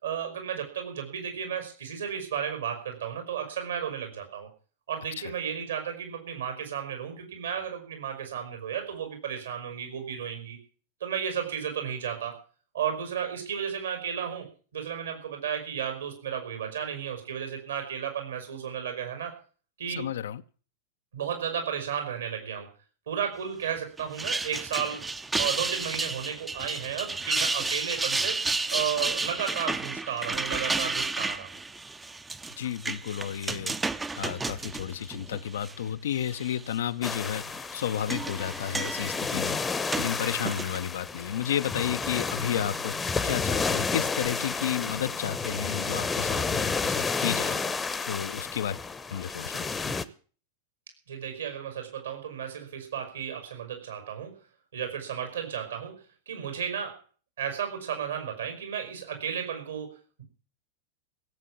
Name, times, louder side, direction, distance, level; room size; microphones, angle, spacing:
voice 1, 0.0-4.5 4.9-10.6 11.0-12.4 12.7-14.5 14.7-19.3 19.8-20.1 21.1-22.7 23.1-25.0 25.3-28.4 28.7-31.5 40.3-40.4 51.1-54.4 54.7-57.0 57.4-60.2, right 8 dB, 65° right, 5.0 m, -33 dB
voice 2, 19.9-20.4 32.6-33.7 34.2-47.6 48.0-48.8 49.1-50.0, left 10 dB, 60° left, 0.6 m, -32 dB
sound 1, 24.0-35.7 36.2-36.7 37.6-40.8, right 3 dB, 10° right, 0.7 m, -32 dB
sound 2, 37.0-50.0, left 4 dB, 15° left, 0.9 m, -31 dB
16.5 x 8.4 x 7.4 m
figure-of-eight pair, 90°, 0 cm